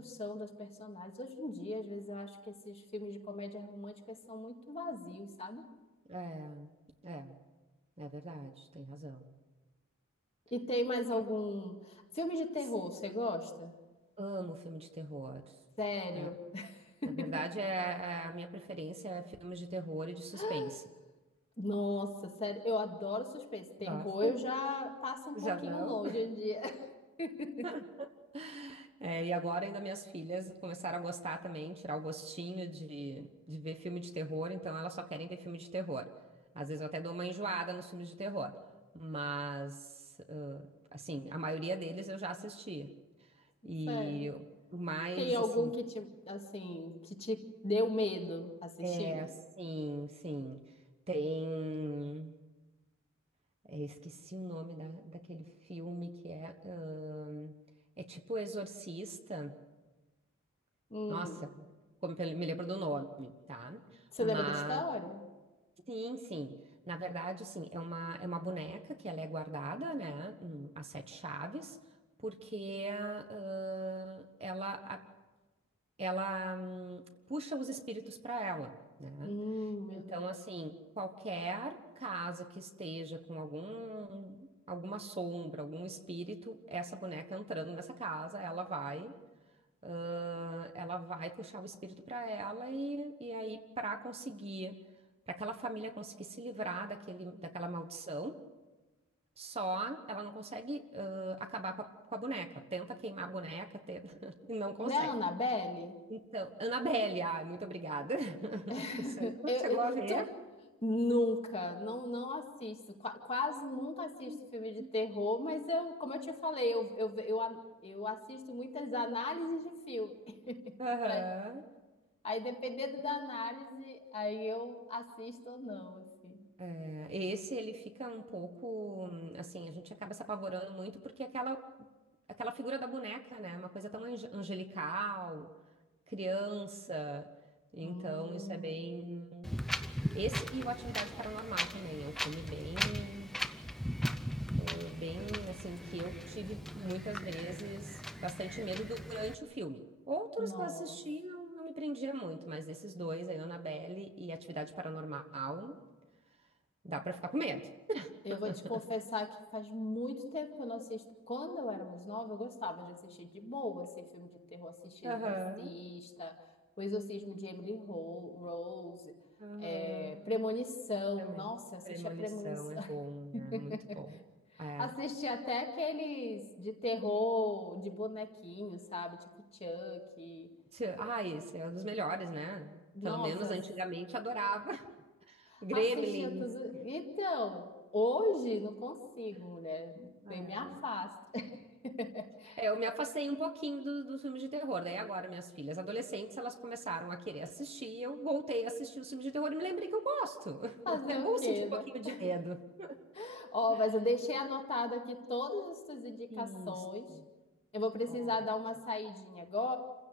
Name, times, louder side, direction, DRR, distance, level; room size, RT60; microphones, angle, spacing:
voice 1, 0.0-5.6 10.5-13.7 15.8-17.3 20.3-20.8 21.6-26.9 27.2-27.7 43.6-44.3 45.2-47.4 47.6-48.7 49.0-49.3 60.9-61.4 64.1-65.2 79.2-80.3 104.8-106.0 108.7-110.2 110.8-120.6 121.0-121.2 122.2-126.4 137.8-138.8 150.4-151.0 158.3-166.3 166.8-169.1 169.6-172.9 173.3-174.0 174.6-179.2 179.6-180.5 182.9-183.5 185.5-187.7 187.9-191.5 191.8-192.6 200.9-202.2 203.1-207.1 207.7-209.8, left 2 dB, 30° left, 4 dB, 2.1 m, -37 dB
voice 2, 6.1-6.7 7.0-7.4 8.0-9.3 13.0-13.1 14.2-15.4 16.1-16.3 17.0-20.8 23.8-24.3 25.3-26.2 27.6-28.1 28.3-36.1 36.5-38.5 38.9-39.9 40.3-40.7 40.9-42.9 43.6-44.4 44.7-45.7 48.8-49.3 49.6-50.6 51.1-52.4 53.6-57.5 58.0-59.5 61.1-61.7 62.0-64.8 65.9-66.5 66.9-71.8 72.2-75.0 76.0-77.0 77.3-79.3 79.9-89.1 89.8-94.7 95.3-98.3 99.4-105.1 106.1-110.3 114.3-114.4 114.8-114.9 120.8-121.6 126.6-131.6 132.4-135.5 136.1-137.3 137.7-139.5 140.1-143.4 144.6-149.8 150.1-155.7 156.8-158.6 165.0-165.7 169.4-170.5 171.2-171.5 171.8-174.2 174.6-174.9 180.7-184.9 185.3-186.4 190.2-190.8 192.6-201.6 201.9-203.0 206.3-206.8 207.1-207.2 208.1-208.4, right 2 dB, 30° right, 6 dB, 1.3 m, -39 dB
Wind, 139.4-149.3, equal, ahead, 0.7 m, -39 dB
29.0 x 16.0 x 8.0 m, 1.2 s
head